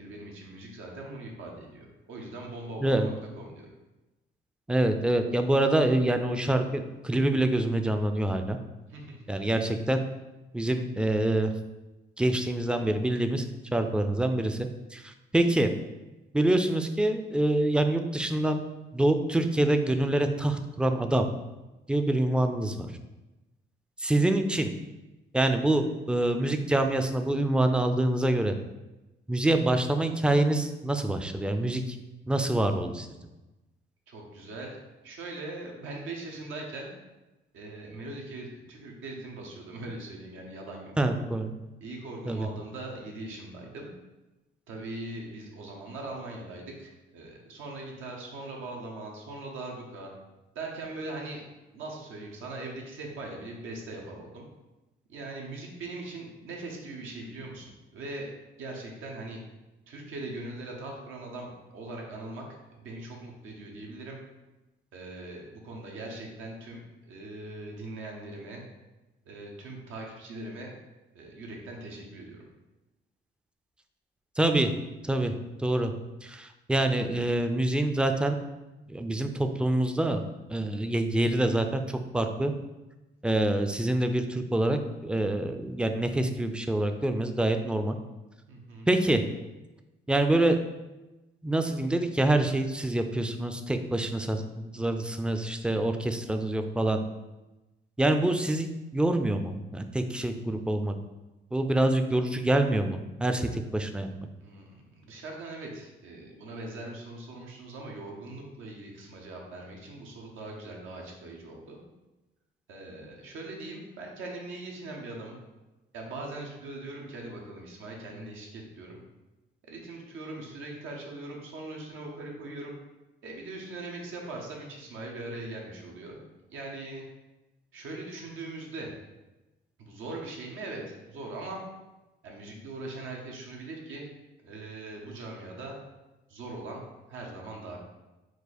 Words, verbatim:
Benim için müzik zaten bunu ifade ediyor. O yüzden bombabomba Evet. nokta com diyorum. Evet, evet. Ya bu arada e, yani o şarkı klibi bile gözüme canlanıyor hala. Yani gerçekten bizim e, gençliğimizden beri bildiğimiz şarkılarımızdan birisi. Peki biliyorsunuz ki e, yani yurt dışından doğup Türkiye'de gönüllere taht kuran adam diye bir ünvanınız var. Sizin için yani bu e, müzik camiasına bu ünvanı aldığınıza göre müziğe başlama hikayeniz nasıl başladı? Yani müzik nasıl var oldu sizde? Çok güzel. Şöyle ben beş yaşındayken e, melodiki tükürükle ritim basıyordum öyle söyleyeyim yani yalan yok. Ha, bu- İlk hortumu tabii. aldığımda yedi yaşımdaydım. Tabii biz o zamanlar Almanya'daydık. Ee, sonra gitar, sonra bağlama, sonra darbuka derken böyle hani nasıl söyleyeyim sana evdeki sehpayla bile bir beste yapar oldum. Yani müzik benim için nefes gibi bir şey biliyor musun? Ve gerçekten hani Türkiye'de gönüllere taht kuran adam olarak anılmak beni çok mutlu ediyor diyebilirim. Ee, bu konuda gerçekten tüm e, dinleyenlerime, e, tüm takipçilerime e, yürekten teşekkür ediyorum. Tabii, tabii, doğru. Yani e, müziğin zaten bizim toplumumuzda e, ye- yeri de zaten çok farklı. E, sizin de bir Türk olarak e, yani nefes gibi bir şey olarak görmeniz gayet normal. Hı hı. Peki, yani böyle nasıl diyeyim dedik ya her şeyi siz yapıyorsunuz, tek başınızsınız işte orkestranız yok falan. Yani bu sizi yormuyor mu? Yani tek kişilik grup olmak. Bu birazcık yorucu gelmiyor mu? Her şeyi tek başına yapmak. Hmm, dışarıdan evet e, buna benzer bir soru sormuştunuz ama yorgunlukla ilgili kısma cevap vermek için bu soru daha güzel, daha açıklayıcı oldu. Ee, şöyle diyeyim, ben kendimle iyi geçinen bir adamım. Ya bazen stüdyoda diyorum ki hadi bakalım İsmail kendine eşlik et diyorum. Ritim tutuyorum, üstüne gitar çalıyorum, sonra üstüne vokali koyuyorum. E bir de üstüne remix yaparsam üç İsmail bir araya gelmiş oluyor. Yani şöyle düşündüğümüzde bu zor bir şey mi? Evet, zor ama yani müzikle uğraşan herkes şunu bilir ki eee, bu camiada zor olan her zaman daha kolay.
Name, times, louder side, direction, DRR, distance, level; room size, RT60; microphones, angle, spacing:
voice 1, 0.0-3.7 8.9-9.2 34.1-34.8 35.0-36.9 37.5-40.9 41.8-43.9 44.7-50.1 50.5-51.4 51.7-54.5 55.1-58.3 58.6-59.4 59.9-62.4 62.7-64.2 64.9-68.6 69.3-70.7 71.1-72.4 88.5-88.9 104.4-111.8 112.7-115.4 115.9-119.0 119.7-122.8 123.2-126.2 126.5-127.0 127.7-128.9 129.8-131.6 132.2-134.1 134.4-135.7 136.3-136.8 137.1-137.8, right 2 dB, 85° right, 0 dB, 1.0 m, -41 dB
voice 2, 4.7-8.6 9.3-10.0 10.5-11.5 12.2-13.4 13.7-15.7 16.3-18.6 18.9-21.3 21.9-22.9 24.0-24.7 25.3-28.5 29.3-32.0 32.3-33.1 41.0-41.5 42.3-42.5 74.4-74.7 75.0-75.3 75.6-75.9 76.2-78.4 78.9-80.2 80.5-81.8 82.1-82.5 83.2-88.0 88.9-89.2 90.1-90.6 91.4-97.0 98.0-100.9 101.5-104.1, right 1 dB, 5° right, 6 dB, 0.3 m, -26 dB
4.5 x 2.4 x 4.2 m, 1.1 s
cardioid pair, 90°, 20 cm